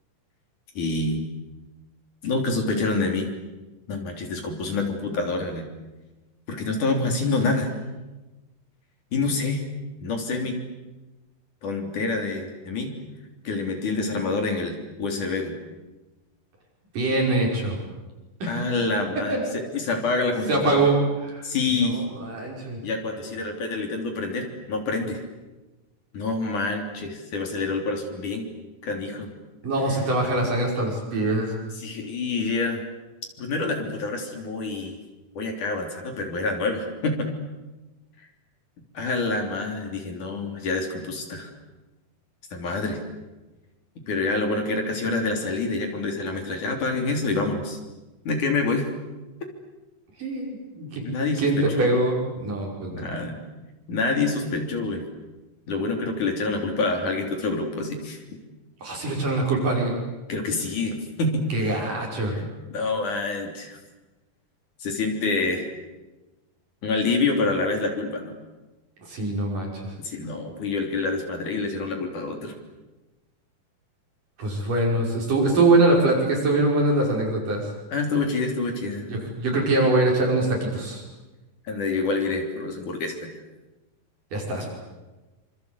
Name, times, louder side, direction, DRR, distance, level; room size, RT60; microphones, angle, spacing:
voice 1, 0.7-1.2 2.2-3.3 3.9-5.7 6.5-7.7 9.1-9.6 10.0-10.6 11.6-12.9 13.4-15.5 18.5-20.8 21.4-22.0 22.8-25.2 26.1-28.4 28.8-29.3 31.8-32.8 33.4-35.0 35.3-37.3 38.9-41.5 42.5-43.0 44.1-47.8 48.2-48.9 51.0-51.9 53.0-53.4 53.9-55.1 55.7-58.2 60.3-61.7 62.3-63.8 64.8-65.6 66.8-68.3 70.0-72.5 77.9-79.1 81.6-83.3, left 3 dB, 55° left, 3 dB, 4.8 m, -27 dB
voice 2, 16.9-17.8 18.4-18.5 19.3-19.5 20.5-21.0 21.2-22.8 29.6-31.6 50.2-51.0 51.4-53.0 58.8-60.0 61.5-62.4 69.0-69.9 74.4-77.7 79.1-81.0 84.3-84.7, right 2 dB, 60° right, -1 dB, 7.3 m, -23 dB
27.5 x 26.5 x 8.3 m, 1.1 s
omnidirectional pair, 4.2 m